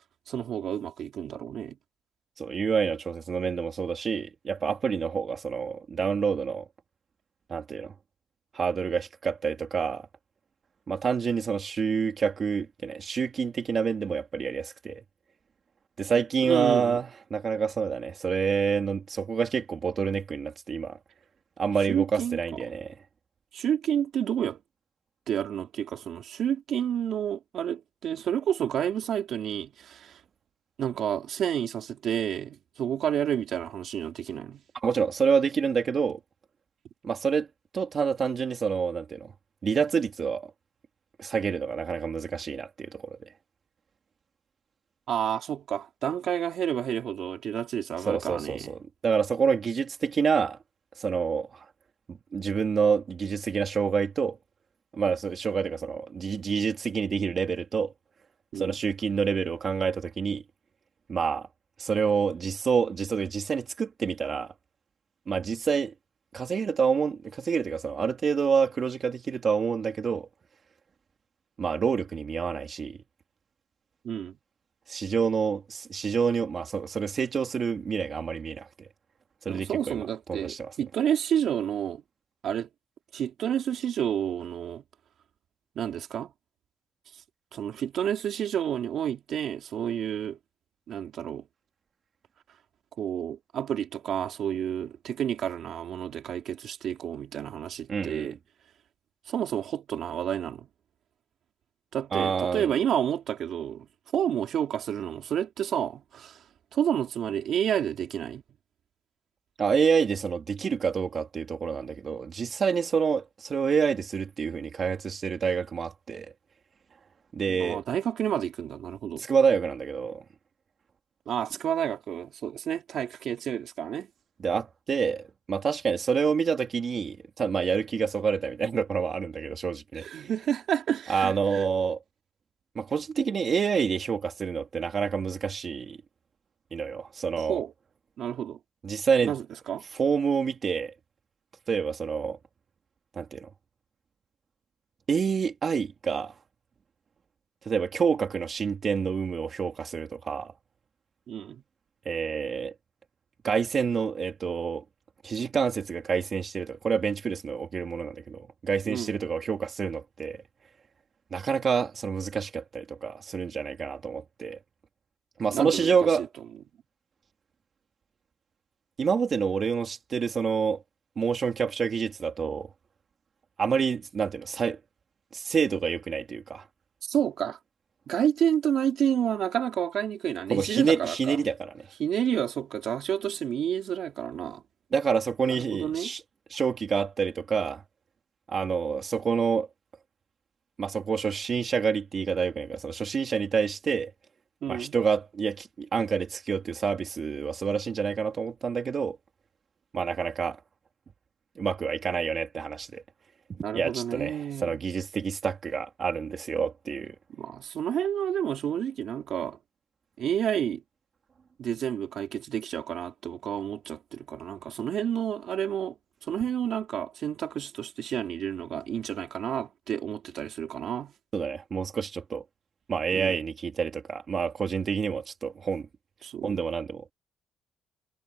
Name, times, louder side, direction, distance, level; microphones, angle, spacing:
voice 1, 0.3-1.8 16.4-17.0 21.9-22.4 23.5-24.6 25.3-30.2 30.8-34.6 45.1-48.7 58.5-58.7 74.0-74.4 79.5-82.0 82.4-82.7 83.1-84.8 85.8-86.3 87.5-90.4 90.9-91.5 93.0-98.4 99.3-100.7 101.9-103.9 104.1-106.4 106.7-108.4 117.5-119.3 121.3-124.1 129.9-131.7 137.4-137.7 138.2-138.6 139.2-139.8 151.3-151.6 158.8-159.1 165.5-166.3 177.0-177.6 178.1-181.4 182.0-184.6 185.5-186.1 194.6-194.9 203.6-204.8 207.3-209.6 210.2-210.8 211.6-216.0 216.2-221.1 223.1-223.4 226.2-226.6, right 9 dB, 70° right, 3.5 m, -30 dB
voice 2, 2.4-6.6 7.5-7.9 8.5-10.1 10.9-15.0 16.0-21.0 21.6-22.9 34.8-36.2 37.0-37.5 37.7-39.3 39.6-40.5 41.2-43.0 48.1-50.6 51.0-51.7 52.1-54.4 54.9-57.9 58.6-60.4 61.1-61.5 61.8-64.5 65.3-65.9 66.3-70.3 71.6-73.0 74.9-78.9 79.4-80.0 80.3-80.7 97.9-98.3 102.1-102.7 109.6-116.3 117.3-117.8 119.2-120.2 124.4-130.3 131.1-132.0 132.7-136.0 136.7-137.6 138.8-139.3 139.9-140.9 141.7-142.4 143.2-143.5 145.1-146.3 147.6-150.5 152.0-152.7 153.4-154.8 155.2-160.4 161.3-164.6 165.4-166.3 169.0-170.8 171.2-172.7 173.6-174.8 175.3-176.6 180.5-181.7 184.9-186.2 186.5-187.8 188.5-189.7 190.8-194.1 194.7-199.2 199.9-200.6 201.6-203.0 203.7-207.2 221.3-222.4 222.9-225.9 226.4-227.1, right 6 dB, 45° right, 3.1 m, -28 dB
cardioid pair, 90°, 0 cm